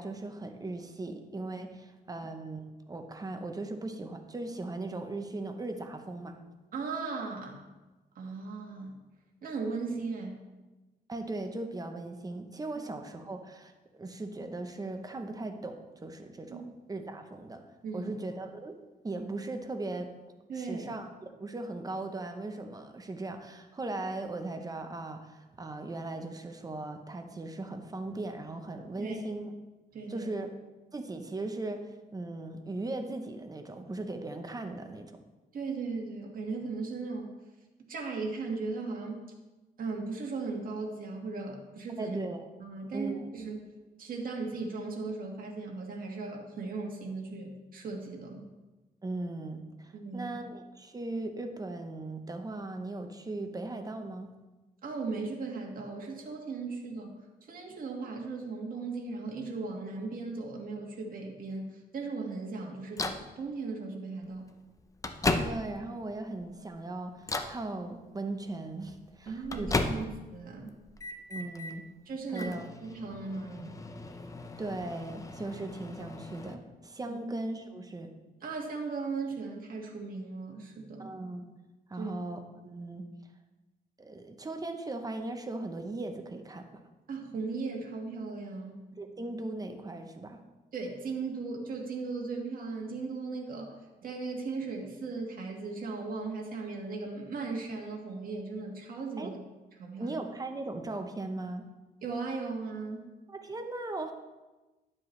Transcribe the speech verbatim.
就是很日系，因为嗯，我看我就是不喜欢，就是喜欢那种日系那种日杂风嘛。啊啊，那很温馨哎。哎，对，就比较温馨。其实我小时候是觉得是看不太懂，就是这种日杂风的。我是觉得嗯也不是特别时对，尚，也不是很高端，为什么是这样？后来我才知道啊啊，原来就是说它其实是很方便，然后很温对馨，就对对是自己其实是嗯愉悦自己的那种，不是给别人看的那种。对对对对，我感觉可能是那种乍一看觉得好像，嗯，不是说很高级啊，或者不是怎哎，样对，啊，但是其嗯。实其实当你自己装修的时候，发现好像还是很用心的去设计的。嗯，那对，你去日本的话，你有去北海道吗？啊，我没去北海道，我是秋天去的。秋天去的话，就是从东京，然后一直往南边走了，没有去北边。但是我很想就是冬天的时候去北海道。对，然后我也很想要泡温泉，啊，日这样本，子啊，嗯，就是那种还有，鸡汤吗？对，就是挺想去的，箱根是不是？啊，香根温泉太出名了，是的，嗯，然对后，嗯，呃，秋天去的话，应该是有很多叶子可以看吧？啊，红叶超漂亮。是京都那一块是吧？对，京都就京都的最漂亮，京都那个在那个清水寺台子上望它下面的那个漫山的红叶，真的超级无敌哎，超漂亮。你有拍那种照片吗？有啊有啊，啊，天呐，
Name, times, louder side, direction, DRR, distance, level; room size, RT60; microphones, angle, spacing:
voice 1, 0.0-6.4 11.1-17.6 17.9-18.8 19.0-20.1 20.5-29.5 30.1-30.5 30.9-35.2 42.0-42.5 42.9-43.2 49.0-54.3 65.4-70.0 71.3-71.8 72.3-72.7 74.6-78.1 81.0-81.5 81.9-83.0 84.0-86.7 89.0-90.4 99.2-99.3 100.0-101.7 103.3-104.1, right 2 dB, 20° right, 6 dB, 0.8 m, -38 dB
voice 2, 6.7-7.7 8.2-9.0 9.4-10.4 16.5-16.7 17.8-18.1 20.5-20.9 29.0-29.2 29.9-30.3 35.5-37.3 37.9-39.2 39.8-42.2 42.6-43.7 44.0-48.4 49.9-50.3 54.8-57.2 57.5-64.5 69.3-70.8 71.4-71.5 72.1-72.5 72.8-73.8 77.1-77.2 78.4-81.1 81.9-82.1 87.1-88.8 90.7-99.4 99.8-100.2 102.0-103.0, right 4 dB, 60° right, 0 dB, 1.8 m, -37 dB
Microwave oven, 63.0-63.3 64.2-64.3 64.8-65.9 66.4-66.8 67.2-67.6 68.8-70.3 70.7-71.8 72.3-76.6, left 2 dB, 20° left, 0.6 m, -35 dB
11.5 x 7.6 x 3.2 m, 1.1 s
cardioid pair, 120°, 17 cm